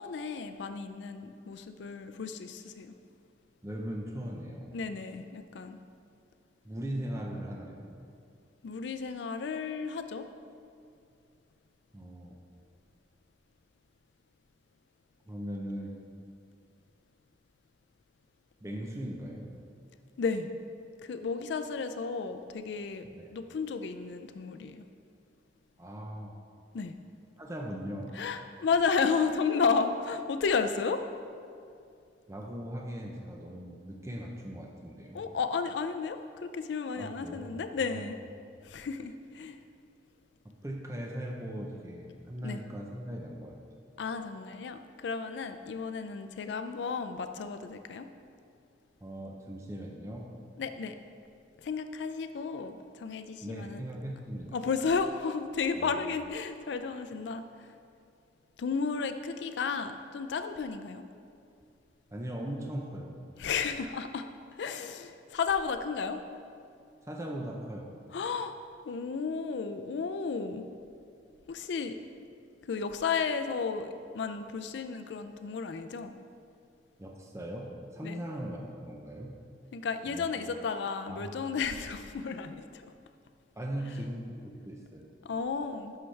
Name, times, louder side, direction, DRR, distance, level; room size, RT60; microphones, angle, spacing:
voice 1, 0.0-2.9 4.7-5.8 8.6-10.3 20.2-20.5 21.0-23.1 23.3-24.9 26.7-26.9 28.1-31.0 35.1-38.2 38.6-39.6 42.4-42.6 44.0-48.1 50.6-50.9 51.6-53.8 54.5-57.7 58.6-61.1 63.4-64.3 64.5-66.2 68.1-68.6 68.8-70.7 71.5-72.0 72.6-76.1 78.0-78.2 79.7-82.9 85.2-85.9, left 5 dB, 70° left, 9 dB, 0.4 m, -33 dB
voice 2, 3.6-4.7 6.6-7.9 11.9-12.4 15.3-16.0 18.6-19.5 23.0-23.4 25.8-26.4 27.4-28.2 32.3-35.2 36.9-37.5 37.8-38.0 40.4-43.6 49.0-50.3 53.4-54.6 55.8-56.0 62.1-63.1 67.0-67.9 77.0-79.4 80.1-80.3 81.0-81.4 83.6-85.1, equal, 15° right, 0 dB, 0.6 m, -39 dB
11.5 x 5.7 x 3.3 m, 2.4 s
head